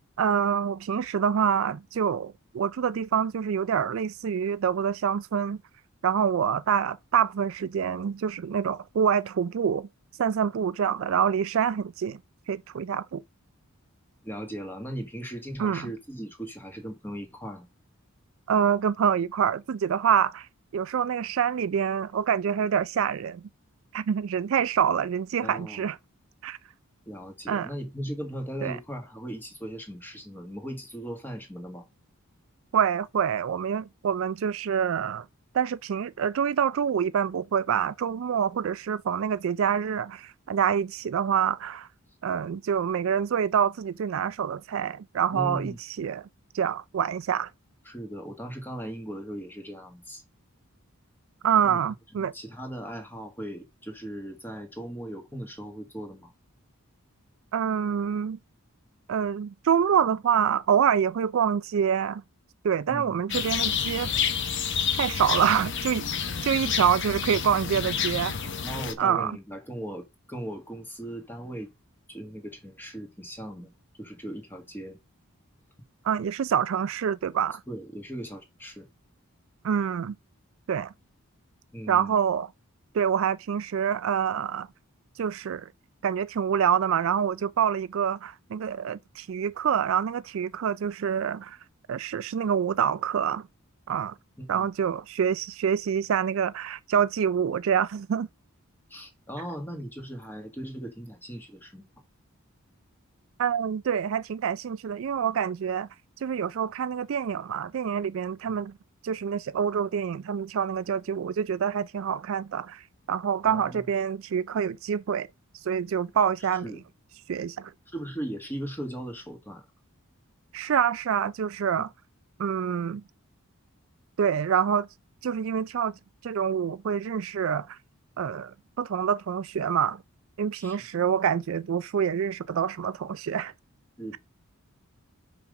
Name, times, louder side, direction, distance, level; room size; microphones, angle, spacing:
voice 1, 0.2-5.6 6.0-9.9 10.2-12.2 12.5-13.2 15.6-15.9 18.5-20.5 20.7-23.4 23.9-26.0 26.4-26.6 27.5-27.7 28.6-28.8 32.7-35.3 35.5-41.9 42.2-46.3 46.5-47.5 51.4-52.3 57.5-58.4 59.1-62.2 62.6-64.1 64.9-66.0 66.4-68.4 69.0-69.4 76.0-77.6 79.6-80.1 80.7-80.9 81.9-82.5 82.9-84.7 85.2-85.7 86.0-91.6 91.9-93.5 93.9-94.1 94.5-98.3 103.4-105.9 106.2-108.7 109.0-112.8 113.1-115.3 115.6-116.7 117.3-117.7 120.5-121.9 122.4-123.0 124.2-124.9 125.2-125.9 126.2-127.8 128.2-130.0 130.4-133.5, right 8 dB, 60° right, 0.3 m, -26 dB
voice 2, 14.2-17.7 25.4-25.9 27.1-31.9 45.3-45.8 47.8-50.2 51.6-51.8 52.1-56.3 62.9-63.2 68.6-71.7 72.1-73.7 74.0-75.0 77.7-78.9 81.7-82.2 94.4-94.7 98.9-101.8 108.5-108.6 113.4-113.9 116.6-116.8 117.9-119.6 130.6-130.8 134.0-134.2, right 1 dB, 10° left, 1.6 m, -38 dB
amb - outdoor birds crows, 63.3-68.9, left 7 dB, 55° left, 0.9 m, -29 dB
5.7 x 5.1 x 5.2 m
head